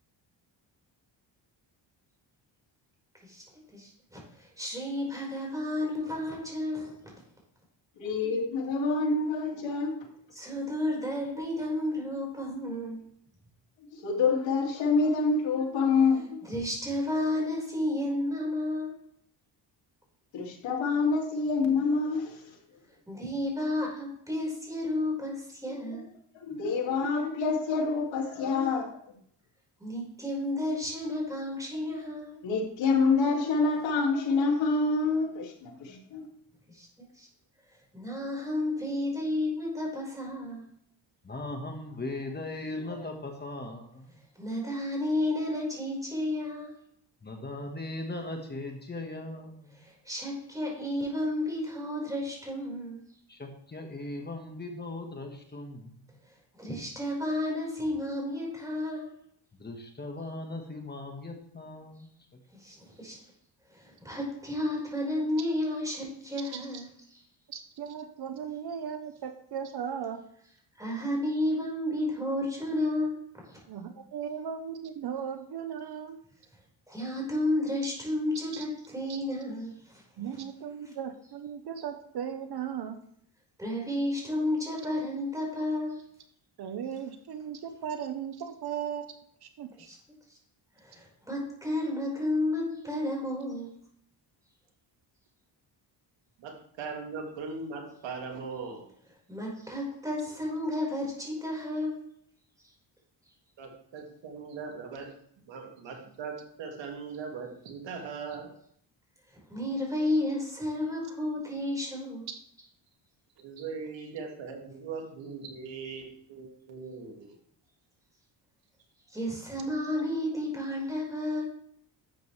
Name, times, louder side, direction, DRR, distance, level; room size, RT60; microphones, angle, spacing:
voice 1, 3.7-7.0 10.3-13.0 16.4-19.1 23.1-26.1 29.8-32.4 36.7-36.9 37.2-37.3 37.7-40.6 44.4-46.8 49.8-53.0 56.6-59.1 62.5-63.2 63.7-67.2 70.8-73.2 73.5-73.6 76.9-80.0 83.6-86.0 89.8-90.0 90.3-90.4 90.8-93.7 99.3-102.1 109.5-112.3 119.1-121.4, left 1 dB, 5° right, -2 dB, 4.9 m, -32 dB
voice 2, 8.0-10.0 13.9-16.5 20.3-22.5 26.4-28.9 32.4-36.2, left 4 dB, 85° left, 0 dB, 2.5 m, -27 dB
voice 3, 41.2-44.2 47.2-49.8 53.3-56.2 59.5-62.1, left 2 dB, 20° left, 2 dB, 1.5 m, -39 dB
voice 4, 67.5-70.2 73.7-76.2 78.5-78.7 79.1-79.2 80.2-83.0 86.6-89.1 89.4-89.9 112.3-112.4, right 8 dB, 60° right, 8 dB, 1.0 m, -37 dB
voice 5, 96.4-98.9 103.6-105.1 105.4-108.5 113.4-117.3, right 5 dB, 80° right, 1 dB, 2.3 m, -40 dB
11.5 x 7.9 x 3.3 m, 0.66 s
cardioid pair, 110°, 44 cm